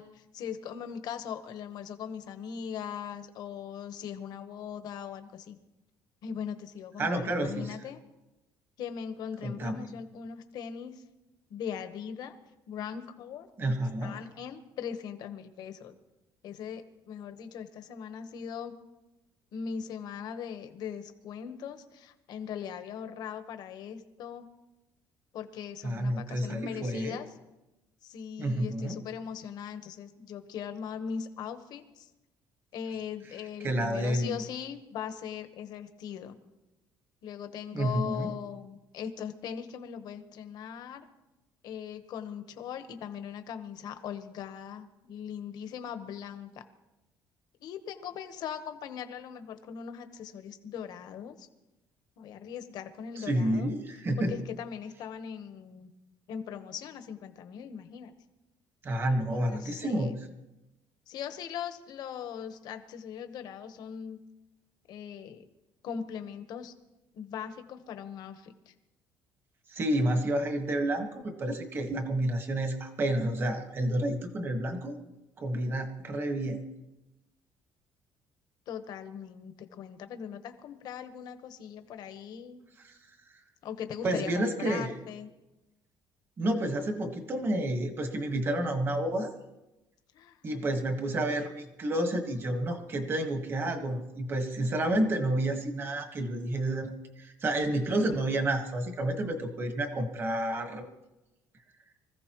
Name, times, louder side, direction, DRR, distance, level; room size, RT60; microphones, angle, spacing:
voice 1, 0.0-5.6 6.2-8.0 8.8-11.0 11.5-12.3 12.7-13.5 14.0-15.9 16.4-18.7 19.5-24.5 25.3-27.3 28.0-32.1 32.7-36.3 37.2-41.1 41.6-46.6 47.6-51.5 52.2-53.7 54.2-55.9 56.3-58.1 59.3-60.1 61.1-64.2 64.9-65.4 65.8-66.7 67.1-68.7 78.7-82.6 83.6-85.3 90.1-90.4 90.7-90.9, left 8 dB, 60° left, 8 dB, 1.1 m, -40 dB
voice 2, 7.0-7.7 9.4-9.9 13.6-14.2 25.8-27.2 28.4-29.0 33.6-34.4 37.7-38.3 53.2-54.3 58.8-60.2 69.7-75.0 75.4-76.6 82.8-82.9 84.0-84.9 86.4-89.3 90.4-96.9 97.2-100.9, right 1 dB, 30° right, 5 dB, 1.6 m, -30 dB
25.0 x 15.0 x 3.1 m, 1.0 s
cardioid pair, 170°, 8 cm